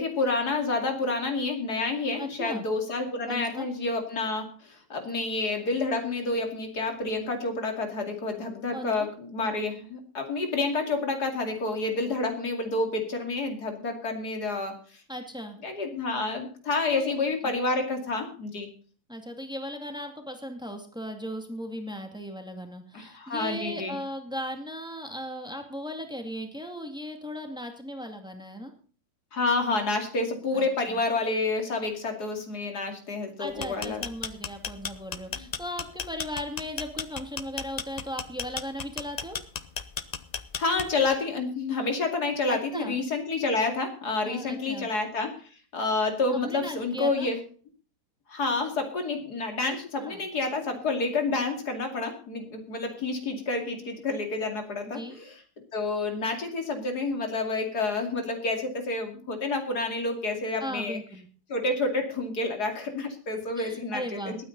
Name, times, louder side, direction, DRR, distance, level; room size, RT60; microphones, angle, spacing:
voice 1, 0.0-14.8 15.6-18.7 22.9-23.9 29.3-34.0 35.3-35.5 40.6-45.3 45.7-47.4 48.3-55.4 55.7-61.0 61.5-64.4, left 3 dB, 65° left, 4 dB, 3.0 m, -29 dB
voice 2, 2.2-2.6 3.2-3.7 8.7-9.1 15.1-15.6 16.9-17.1 19.1-28.7 30.5-31.0 33.4-39.4 42.5-43.0 44.2-44.9 46.3-47.3 49.6-50.2 54.9-55.2 60.6-61.3 63.5-64.4, equal, ahead, 4 dB, 2.2 m, -37 dB
sound 1, 33.5-41.1, left 6 dB, 90° left, 0.3 m, -34 dB
20.5 x 9.4 x 4.0 m, 0.41 s
omnidirectional pair, 1.8 m